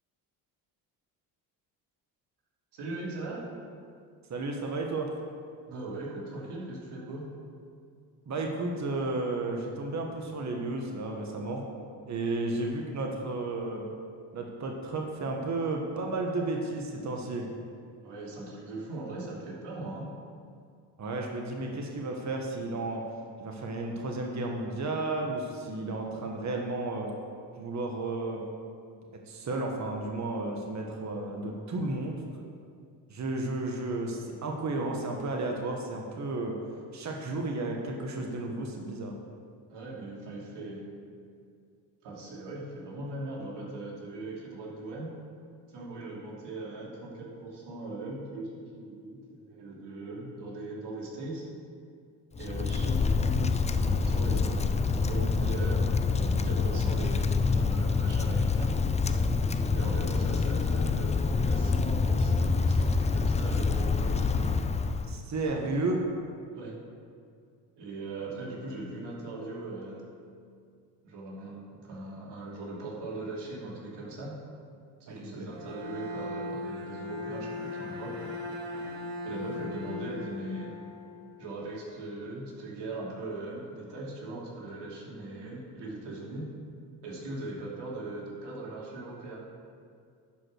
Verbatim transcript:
Salut Loïc, ça va? Salut, ça va et toi? Bah ouais, écoute, tranquille, qu'est-ce que tu fais de beau? Bah écoute, euh, j'ai tombé un peu sur les news là récemment et j'ai vu que notre, euh, notre pote Trump fait un peu pas mal de bêtises ces temps-ci. Ouais, c'est un truc de fou, en vrai, ça me fait peur, moi, hein. Ouais, je me dis, mais qu'est-ce qu'il va faire s'il en, il va faire une troisième guerre mondiale ou s'il est en train de réellement euh, vouloir euh, être seul, enfin du moins euh, se mettre euh, de tout le monde. Je, je, je, c'est incohérent, c'est un peu aléatoire, c'est un peu... euh, chaque jour, il y a quelque chose de nouveau, c'est bizarre. Ouais, mais enfin, il fait. Enfin, c'est ouais, il fait vraiment de la merde. Genre, bah, t'as, t'as vu avec les droits de douane. Tu sais, en gros, il a augmenté à trente-quatre pour cent euh, tous les trucs qui, qui venaient de, dans des, dans des States. Et la Chine, je crois, trente-cinq pour cent. Et genre, il a augmenté euh, quatre pour cent les, les impôts, euh, machin et tout. Et en fait, en fait, ça fait euh, augmenter à cent pour cent tout ce qui était capital européen. Sérieux? Ouais. Et euh, après, du coup, j'ai vu une interview. euh, genre merde, enfin un genre le porte-parole de la Chine ou un truc comme ça, tu sais, qui se faisait interviewer par, euh, par des, des Européens, je sais pas qui en Europe, et la meuf elle demandait, elle dit mais genre avec cette, cette guerre un peu euh, des taxes, tu vois, entre le- la Chine et, et les États-Unis, est-ce que vous avez pas peur de, de perdre le marché européen?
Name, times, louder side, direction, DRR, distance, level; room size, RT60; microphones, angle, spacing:
voice 1, 2.7-3.4 5.6-7.3 18.0-20.1 39.7-40.9 42.0-45.1 45.7-51.4 52.3-58.7 59.7-64.5 66.5-66.7 67.8-70.0 71.0-74.3 75.0-78.4 79.2-80.7 81.4-86.5 87.0-89.4, right 2 dB, 65° right, -4 dB, 2.8 m, -39 dB
voice 2, 4.3-5.1 8.2-11.6 12.0-13.9 14.3-17.5 21.0-23.1 23.4-27.1 27.6-28.4 29.3-32.2 33.1-36.6 36.9-39.1 65.1-66.0 75.1-75.5, right 2 dB, 40° right, 1 dB, 1.4 m, -33 dB
Wind, 52.3-65.2, left 4 dB, 15° left, 0.4 m, -26 dB
Bowed string instrument, 75.5-81.4, left 2 dB, 85° right, 2.7 m, -38 dB
11.0 x 5.2 x 6.5 m, 2.3 s
supercardioid pair, 80°, 44 cm